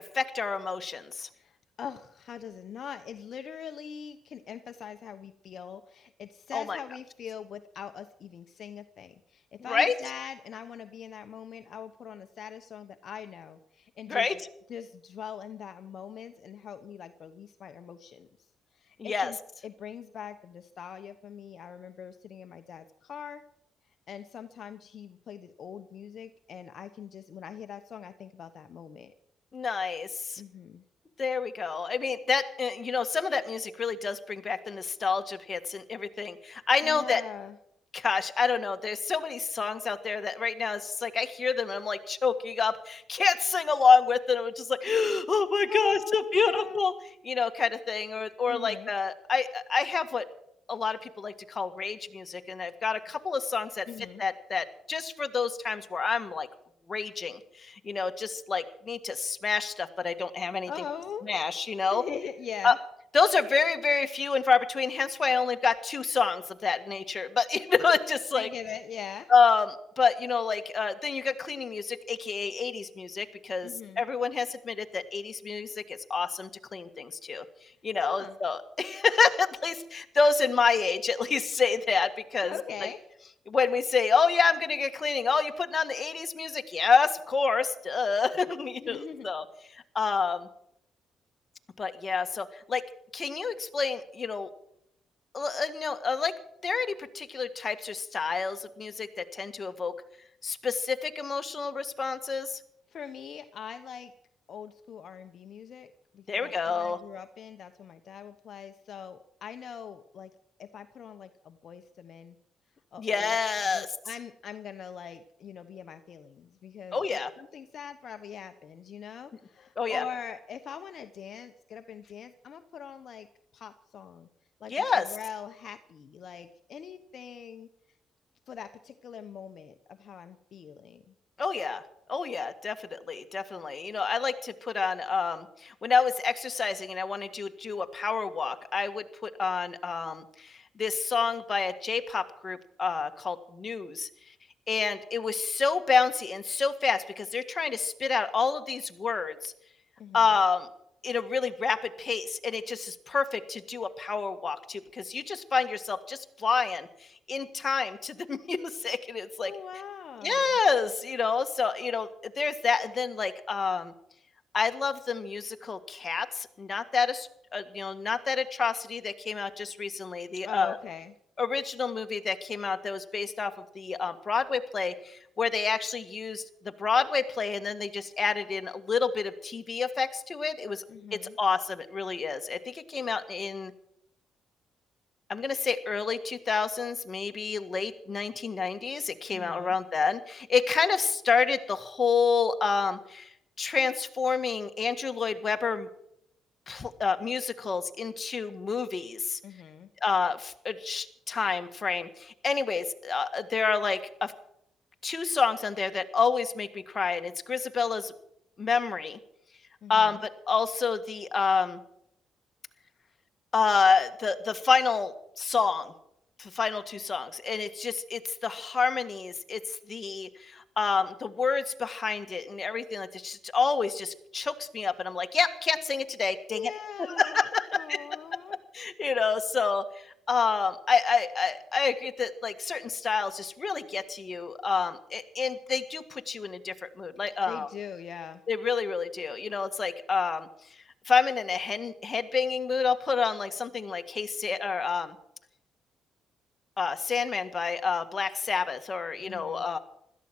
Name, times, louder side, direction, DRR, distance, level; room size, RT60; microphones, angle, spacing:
voice 1, 0.0-1.3 6.5-6.8 9.7-9.9 14.1-14.3 19.0-19.3 29.5-30.4 31.2-37.2 37.9-46.9 47.2-50.2 50.7-53.9 54.2-56.5 56.9-60.7 61.3-62.0 62.6-62.7 63.1-68.5 69.3-73.7 74.0-77.4 77.8-82.5 83.5-89.4 89.9-90.5 91.8-92.8 93.1-94.5 95.3-96.3 96.6-99.9 100.4-102.6 106.3-107.0 113.0-113.9 116.9-117.3 119.8-120.0 124.7-125.0 131.4-131.8 132.1-140.5 140.8-144.1 144.7-149.5 150.1-150.7 151.0-156.9 157.3-159.5 160.2-163.9 164.5-170.8 171.4-176.4 176.8-180.8 181.1-183.7 185.3-193.3 193.6-195.9 196.7-199.4 200.0-204.3 205.0-208.1 208.6-209.2 209.9-211.8 213.5-215.9 216.4-226.7 227.2-228.0 228.7-237.7 238.5-240.5 241.0-245.1 246.8-249.8, left 5 dB, 40° left, 7 dB, 1.7 m, -28 dB
voice 2, 1.3-14.3 14.7-19.4 19.6-23.4 24.1-29.1 30.4-30.8 36.8-37.5 45.7-46.8 48.5-48.9 53.9-54.2 60.7-61.3 61.9-62.8 68.3-69.3 73.6-74.0 78.0-78.4 82.4-83.1 88.8-89.3 102.9-104.1 104.5-110.3 110.6-112.4 112.9-113.3 113.6-123.3 123.5-124.3 124.6-127.7 128.5-131.1 150.0-150.3 159.4-160.6 170.4-171.1 180.9-181.4 189.3-189.8 199.4-199.9 209.8-210.2 226.5-228.6 237.4-238.4 249.2-249.6, left 8 dB, 60° left, 8 dB, 1.0 m, -42 dB
17.0 x 13.5 x 6.1 m, 0.75 s
cardioid pair, 90°, 0 cm